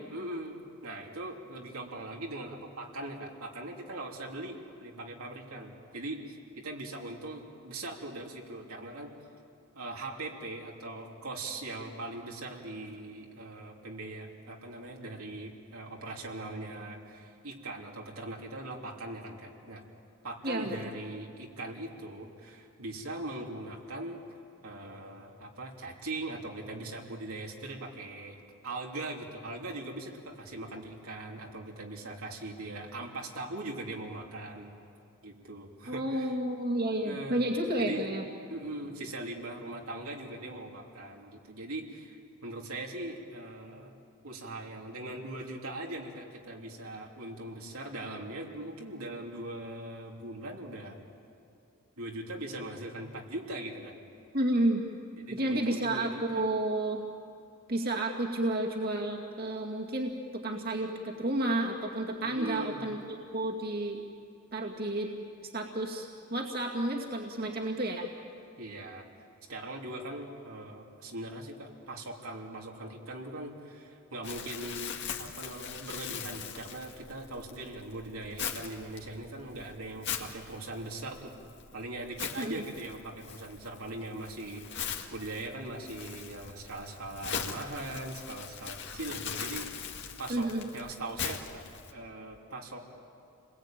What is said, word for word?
Mm-mm. Nah itu lebih gampang lagi dengan apa pakannya kan. Pakannya kita nggak usah beli, beli pakai pabrikan. Jadi kita bisa untung besar tuh dari situ karena kan uh, H P P atau cost yang paling besar di uh, pembiaya apa namanya dari uh, operasionalnya ikan atau peternak itu adalah pakannya kan kan. Nah pakan ya, dari ikan itu bisa menggunakan uh, apa cacing atau kita bisa budidaya sendiri pakai alga gitu. Alga juga bisa kita kasih makan ikan atau kita bisa kasih dia ampas tahu juga dia mau makan gitu. Oh iya iya nah, banyak juga ya itu ya. Mm, sisa limbah rumah tangga juga dia mau makan gitu. Jadi menurut saya sih uh, usaha yang dengan dua juta aja kita kita bisa untung besar dalamnya mungkin dalam dua bulan udah dua juta bisa menghasilkan empat juta gitu kan. Hmm. Jadi, Jadi nanti bisa aku bisa aku jual-jual ke mungkin tukang sayur dekat rumah ataupun tetangga, hmm. open toko di taruh di status WhatsApp mungkin semacam itu ya. Iya. Sekarang juga kan uh, sebenarnya sih kan pasokan pasokan ikan itu kan nggak mungkin apa namanya berlebihan karena kita tahu sendiri kan budidaya ikan di Indonesia ini kan nggak ada yang pakai perusahaan besar tuh. Palingnya dikit aja gitu yang pakai perusahaan besar, palingnya masih budidaya kan masih yang skala-skala rumahan, skala-skala kecil gitu. Jadi pasok mm-hmm. yang setahu saya eh, pasok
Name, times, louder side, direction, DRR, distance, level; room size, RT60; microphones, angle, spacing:
voice 1, 0.1-9.1 9.7-19.8 20.2-24.2 24.6-28.3 28.6-34.7 35.2-36.3 36.9-37.4 37.8-38.1 38.5-43.9 44.2-51.0 52.0-54.0 55.2-56.4 62.2-62.9 68.6-69.0 69.5-81.3 81.7-91.6 91.9-92.8, right 2 dB, 85° right, -1 dB, 3.3 m, -41 dB
voice 2, 20.4-20.8 35.9-38.2 54.3-54.8 55.3-57.0 57.7-64.0 64.5-65.1 65.5-68.1 82.4-82.6 90.3-90.7, right 1 dB, 45° right, 0 dB, 2.2 m, -31 dB
Crumpling crinkling, 74.2-91.9, left 7 dB, 55° left, 2.0 m, -41 dB
29.5 x 21.0 x 9.1 m, 2.6 s
head